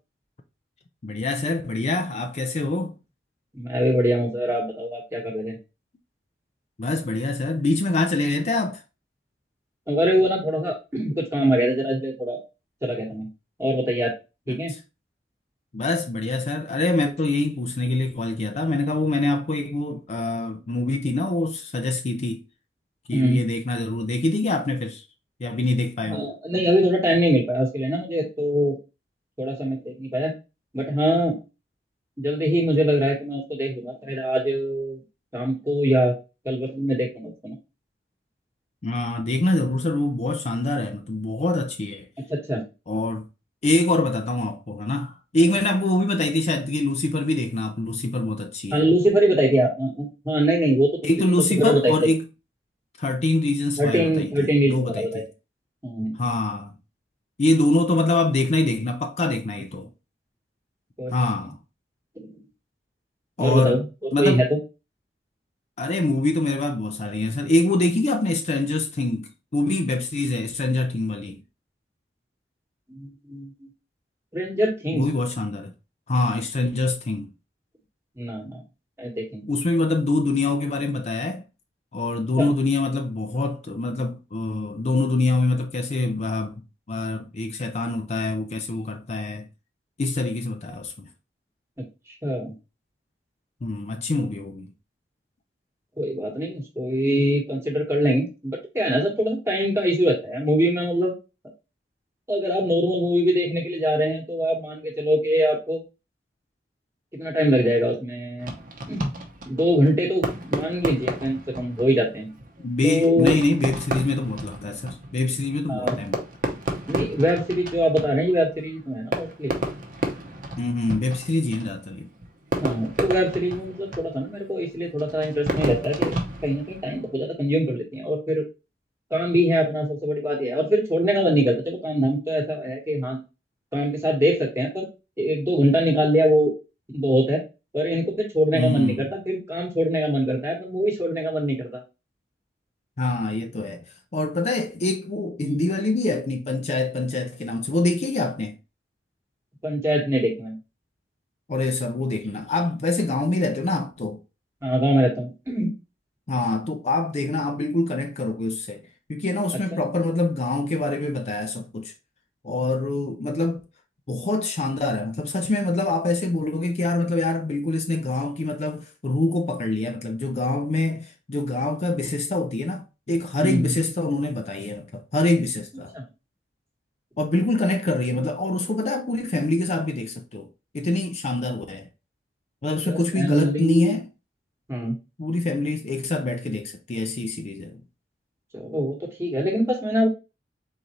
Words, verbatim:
बढ़िया सर, बढ़िया। आप कैसे हो? मैं भी बढ़िया हूँ सर। आप बताओ, आप क्या कर रहे थे? बस बढ़िया सर। बीच में कहाँ चले गए थे आप? अरे वो ना थोड़ा सा कुछ काम आ गया था जरा, इसलिए थोड़ा चला गया था मैं। और बताइए आप ठीक है? अच्छा। बस बढ़िया सर। अरे मैं तो यही पूछने के लिए कॉल किया था। मैंने कहा वो मैंने आपको एक वो मूवी थी ना, वो सजेस्ट की थी कि हम्म। ये देखना जरूर। देखी थी कि आपने फिर, या अभी नहीं देख पाए हाँ, हो? नहीं अभी थोड़ा टाइम नहीं मिल पाया उसके लिए ना मुझे तो। थोड़ा सा मैं देख नहीं पाया। बट हाँ, जल्दी ही मुझे लग रहा है कि मैं उसको देख लूंगा, शायद आज शाम को या कल परसों में देख लूंगा उसको ना। हाँ, देखना जरूर सर। वो बहुत शानदार है, मतलब बहुत अच्छी है। अच्छा अच्छा। और एक और बताता हूँ आपको, है ना। एक मैंने आपको वो भी बताई थी शायद, कि लूसीफर भी देखना आप। लूसीफर बहुत अच्छी हाँ है। लूसीफर ही बताई थी आप। हाँ हाँ, नहीं नहीं, वो तो एक तो दूसरी लूसीफर लूसीफर बताई और थी। एक थर्टीन रीजन्स वाई थर्टीन बताई थी, थर्टीन दो रीजन वाला बताई बताई थी। थी। हम्म। हाँ, ये दोनों तो मतलब आप देखना ही देखना, पक्का देखना ये तो। कोई नहीं। हाँ। और और बताओ, और कोई है मतलब, तो? अरे मूवी तो मेरे पास बहुत सारी है सर। एक वो देखी कि आपने, स्ट्रेंजर्स थिंग? वो भी वेब सीरीज है, स्ट्रेंजर थिंग वाली। स्ट्रेंजर वो भी थिंग्स। बहुत शानदार है। हाँ, स्ट्रेंजर्स थिंग। ना ना, मैंने देखी नहीं। उसमें भी मतलब दो दुनियाओं के बारे में बताया है। और अच्छा। दोनों दुनिया मतलब बहुत मतलब अ, दोनों दुनियाओं में मतलब कैसे अ, अ, एक शैतान होता है, वो कैसे वो करता है, इस तरीके से बताया उसमें। अच्छा, हम्म, अच्छी मूवी होगी। कोई बात नहीं, उसको भी कंसिडर कर लेंगे। बट क्या है ना सर, थोड़ा सा टाइम का इशू रहता है मूवी में, मतलब अगर आप नॉर्मल मूवी भी देखने के लिए जा रहे हैं तो आप मान के चलो कि आपको कितना टाइम लग जाएगा उसमें। दो घंटे तो मान लीजिए कम से कम हो ही जाते हैं बे तो। नहीं नहीं, वेब सीरीज में तो बहुत लगता है सर। वेब सीरीज में तो बहुत हाँ, टाइम लगता है। नहीं वेब सीरीज जो आप बता रहे हैं, वेब सीरीज तो है ना मोस्टली। हम्म हम्म, वेब सीरीज ही है ज़्यादातर ये। हाँ तो वेब सीरीज में मतलब थोड़ा सा ना मेरे को इसलिए थोड़ा सा इंटरेस्ट नहीं लगता है कि कहीं ना कहीं टाइम बहुत ज़्यादा कंज्यूम कर लेती हैं, और फिर काम भी है अपना, सबसे बड़ी बात यह है, और फिर छोड़ने का मन नहीं करता। चलो काम धाम तो ऐसा है कि हाँ, काम के साथ देख सकते हैं, पर एक दो घंटा निकाल लिया वो बहुत है। पर इनको फिर छोड़ने का मन नहीं हम्म। करता, फिर काम छोड़ने का मन करता है, पर मूवी छोड़ने का मन नहीं करता। हाँ, ये तो है। और पता है, एक वो हिंदी वाली भी है अपनी, पंचायत पंचायत के नाम से। वो देखी है क्या आपने? पंचायत नहीं देखी मैंने। और ये सर वो देखना। आप वैसे गांव में ही रहते हो ना आप तो? हाँ गाँव में रहता हूँ। हाँ, तो आप देखना, आप बिल्कुल कनेक्ट करोगे उससे। क्योंकि है ना, उसमें अच्छा। प्रॉपर मतलब गांव के बारे में बताया है सब कुछ। और मतलब बहुत शानदार है, मतलब सच में। मतलब आप ऐसे बोलोगे कि यार, मतलब यार बिल्कुल इसने गांव की मतलब रूह को पकड़ लिया है। मतलब जो गांव में, जो गांव का विशेषता होती है ना, एक हर एक हम्म। विशेषता उन्होंने बताई है, मतलब हर एक विशेषता। अच्छा। और बिल्कुल कनेक्ट कर रही है मतलब। और उसको पता है, आप पूरी फैमिली के साथ भी देख सकते हो, इतनी शानदार वो है। मतलब उसमें यार कुछ भी गलत फैमिली। नहीं है। हाँ। पूरी फैमिली एक साथ बैठ के देख सकती है, ऐसी सीरीज है। चलो वो तो ठीक है, लेकिन बस मैं ना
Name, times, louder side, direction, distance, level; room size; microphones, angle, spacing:
voice 1, 1.0-2.9 6.8-8.8 14.7-14.8 15.7-22.4 23.1-25.1 25.4-26.3 38.8-42.1 42.9-43.3 43.6-48.8 51.0-52.2 53.0-55.2 56.2-56.7 57.4-59.9 61.1-61.6 63.4-63.8 64.1-64.4 65.8-71.4 74.9-75.7 76.1-77.3 79.5-81.4 81.9-86.6 86.9-89.5 90.0-91.1 93.6-94.7 112.6-116.2 120.6-122.1 138.5-139.1 143.0-143.9 144.1-148.6 151.5-154.2 156.3-158.8 159.1-161.9 162.4-163.6 164.1-176.0 177.2-180.5 180.7-181.9 182.6-184.0 185.2-187.8, left 2 dB, 40° left, 0.5 m, -25 dB
voice 2, 3.6-5.6 9.9-12.4 12.8-13.3 13.6-14.1 14.5-14.7 23.1-23.4 26.0-28.8 29.4-30.3 30.7-31.4 32.2-35.0 35.3-36.1 36.4-37.6 42.3-42.6 48.7-51.9 53.8-55.2 55.8-56.2 61.0-61.1 62.2-62.3 63.4-63.8 64.2-64.6 72.9-73.7 74.3-75.0 78.2-78.6 79.0-79.5 82.4-82.5 91.8-91.9 92.2-92.5 96.0-101.1 102.3-105.8 107.1-108.5 108.9-109.1 109.5-112.3 112.8-113.4 115.7-116.0 116.9-119.5 122.6-128.4 129.1-133.2 133.7-134.9 135.2-136.5 136.9-137.4 137.7-141.8 145.4-145.6 149.6-150.6 154.6-155.7 159.7-159.8 173.4-173.7 175.9-176.0 182.9-184.0 184.7-185.0 188.5-190.1, equal, 15° right, 1.2 m, -23 dB
Fireworks, 108.4-127.2, right 1 dB, 50° right, 0.8 m, -32 dB
4.0 x 3.9 x 3.0 m
head